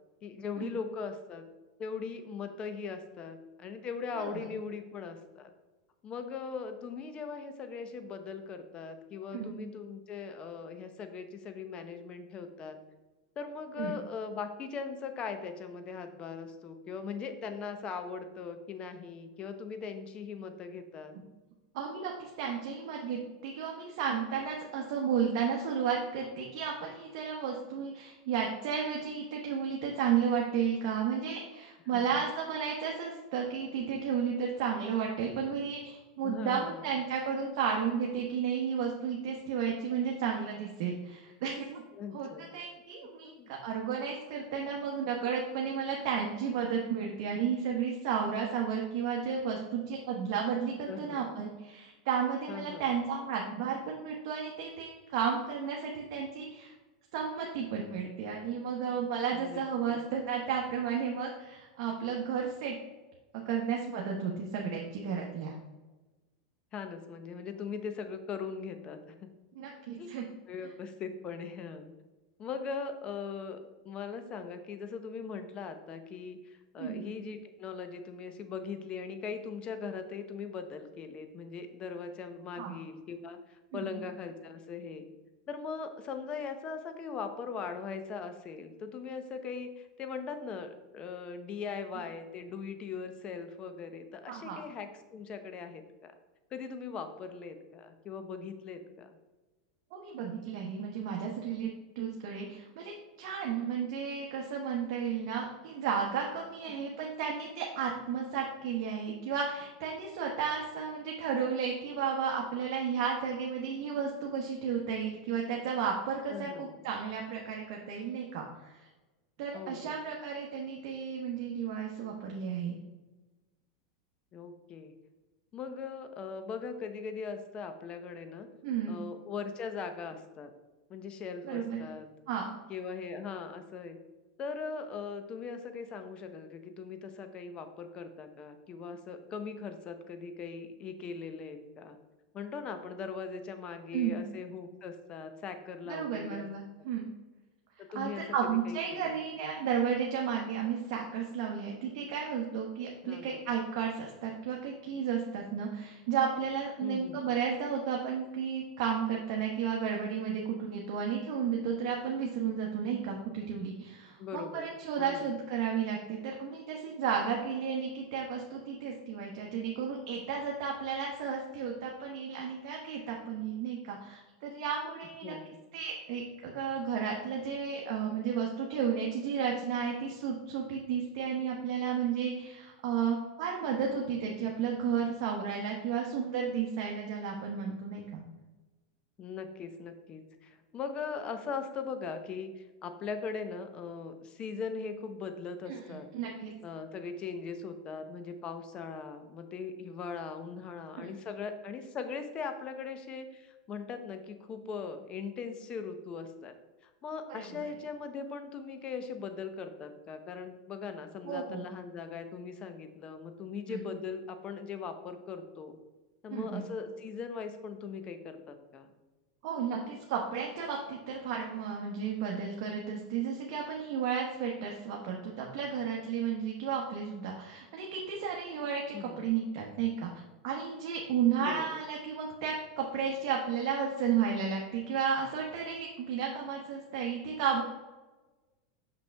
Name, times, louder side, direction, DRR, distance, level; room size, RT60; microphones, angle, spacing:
voice 1, 0.2-1.5 1.8-5.5 6.0-12.8 13.4-21.2 31.9-32.2 36.2-36.9 41.9-42.5 43.2-43.5 50.9-51.3 52.5-52.9 59.3-60.0 66.7-69.3 70.0-70.1 70.5-71.9 72.4-73.6 73.8-85.0 85.5-96.1 96.5-99.2 116.3-116.7 119.5-120.0 124.3-124.9 125.5-128.5 128.9-130.5 130.9-132.1 132.7-134.0 134.4-142.0 142.3-146.5 147.8-149.1 153.0-153.5 156.8-157.3 164.2-164.7 165.0-165.3 175.2-175.6 189.2-196.1 196.6-206.5 206.8-215.8 216.2-218.9 228.9-229.2 231.4-231.8, left 5 dB, 30° left, 8 dB, 0.8 m, -40 dB
voice 2, 21.7-41.8 42.1-43.3 43.6-56.7 57.1-62.7 63.5-65.5 69.5-70.3 76.8-77.1 82.6-82.7 83.7-84.0 94.3-94.6 99.9-118.8 119.4-122.8 128.6-128.9 131.4-131.8 132.3-132.6 143.9-144.2 145.9-147.1 147.9-175.3 175.7-188.2 195.7-195.8 196.1-196.5 200.9-201.1 207.3-207.5 211.2-211.6 213.7-213.8 216.3-216.6 219.4-230.1 230.4-237.6, right 7 dB, 60° right, 0 dB, 1.0 m, -33 dB
6.0 x 5.8 x 3.4 m, 1.2 s
supercardioid pair, 125°, 3 cm